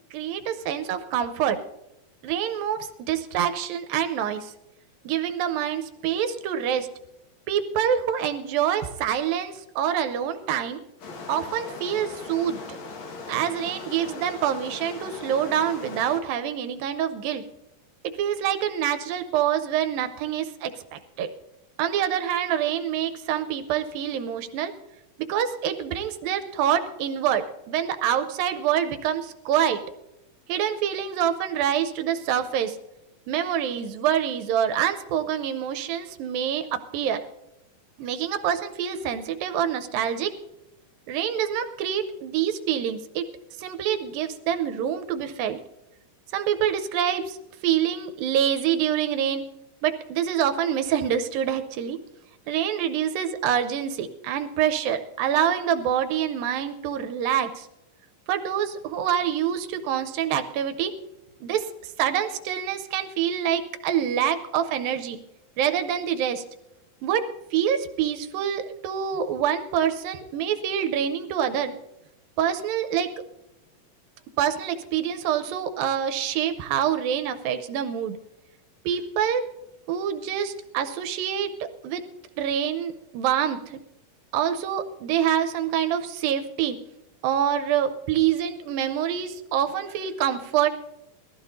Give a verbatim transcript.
create a sense of comfort. Rain moves distraction and noise, giving the mind space to rest. People who enjoy silence or alone time often feel soothed, as rain gives them permission to slow down without having any kind of guilt. It feels like a natural pause where nothing is expected. On the other hand, rain makes some people feel emotional because it brings their thought inward. When the outside world becomes quiet, hidden feelings often rise to the surface. Memories, worries, or unspoken emotions may appear, making a person feel sensitive or nostalgic. Rain does not create these feelings, it simply gives them room to be felt. Some people describe feeling lazy during rain, but this is often misunderstood actually. Rain reduces urgency and pressure, allowing the body and mind to relax. For those who are used to constant activity, this sudden stillness can feel like a lack of energy rather than the rest. What feels peaceful to one person may feel draining to other. Personal like personal experience also uh, shape how rain affects the mood. People who just associate with rain warmth, also they have some kind of safety or uh, pleasant memories, often feel comfort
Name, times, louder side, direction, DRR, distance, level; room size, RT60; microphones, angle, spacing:
voice 1, 0.1-1.6 2.2-4.5 5.1-6.9 7.5-10.8 11.3-12.8 13.3-17.4 18.2-21.3 21.8-24.7 25.3-29.8 30.5-32.8 33.3-37.2 38.0-40.3 41.1-43.2 43.6-45.6 46.3-47.4 47.6-49.5 49.8-52.0 52.5-57.7 58.3-60.9 61.4-65.2 65.6-66.4 67.0-67.2 67.5-71.7 72.4-73.1 74.4-78.2 78.9-79.4 79.9-82.0 82.4-83.8 84.3-86.8 87.2-90.7, right 9 dB, 80° right, 8 dB, 2.4 m, -26 dB
sound 1, 11.0-16.2, left 4 dB, 60° left, 2.4 m, -39 dB
20.5 x 14.5 x 2.7 m, 0.89 s
omnidirectional pair, 4.3 m